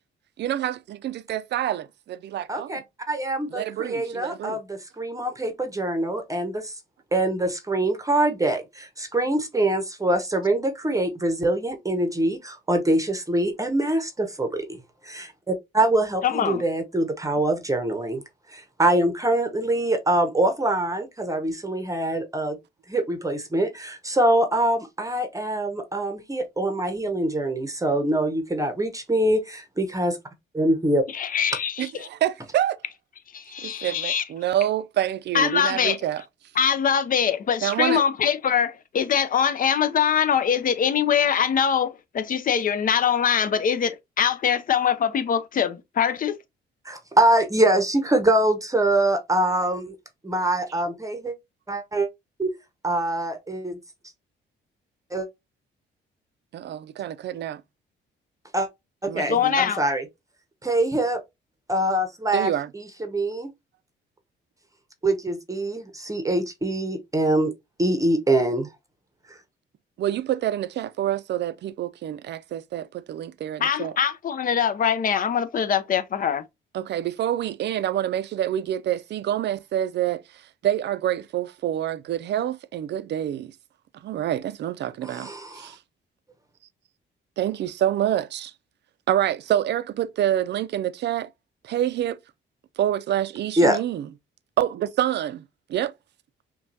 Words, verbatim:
You know how you can just that silence. They'd be like, okay, oh, I am the creator of the Scream on Paper Journal and the and the Scream card deck. Scream stands for Surrender, Create Resilient Energy, Audaciously and Masterfully. And I will help Come you on. do that through the power of journaling. I am currently um, offline because I recently had a hip replacement. So um, I am um, here on my healing journey. So no, you cannot reach me because I am here. No, thank you. I Do love it. I love it. But now Scream wanna... on Paper, is that on Amazon or is it anywhere? I know that you said you're not online, but is it out there somewhere for people to purchase? Uh, yes, you could go to um, my um, page. Uh, it's uh oh, you're kind of cutting out. Uh, okay, going I'm out. sorry. Payhip uh, slash Eshameen, which is E C H E M E E N. Will you put that in the chat for us so that people can access that? Put the link there in the I'm, chat. I'm pulling it up right now. I'm going to put it up there for her. Okay, before we end, I want to make sure that we get that. C. Gomez says that they are grateful for good health and good days. All right, that's what I'm talking about. Thank you so much. All right, so Erica put the link in the chat. Payhip forward slash Eshameen. Yeah. Oh, the sun. Yep.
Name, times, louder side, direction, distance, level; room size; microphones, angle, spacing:
voice 1, 0.4-2.8 3.5-4.6 31.8-32.8 33.6-36.2 37.6-38.0 56.5-57.6 59.1-59.6 62.3-62.7 70.0-73.9 76.7-80.2 80.6-83.5 84.0-85.8 87.4-88.5 89.1-91.3 91.6-92.2 92.8-94.1 94.6-95.4 95.7-95.9, right 11 dB, 60° right, 0.4 m, -27 dB
voice 2, 2.5-2.8 3.1-6.8 7.1-14.8 15.0-18.2 18.5-22.6 22.9-30.2 30.5-31.0 46.8-49.9 50.2-51.3 51.7-52.1 52.4-52.5 52.8-53.8 55.1-55.3 58.5-58.7 59.0-60.0 60.6-61.2 61.7-63.5 65.0-67.5 67.8-68.7 69.3-69.4 85.0-85.8 93.6-93.8, right 1 dB, 15° right, 0.8 m, -24 dB
voice 3, 16.2-16.6 31.1-31.9 33.3-34.2 35.3-36.0 36.6-46.4 59.3-59.8 73.6-76.4, left 8 dB, 45° left, 0.6 m, -23 dB
5.6 x 2.3 x 2.7 m
cardioid pair, 90°, 20 cm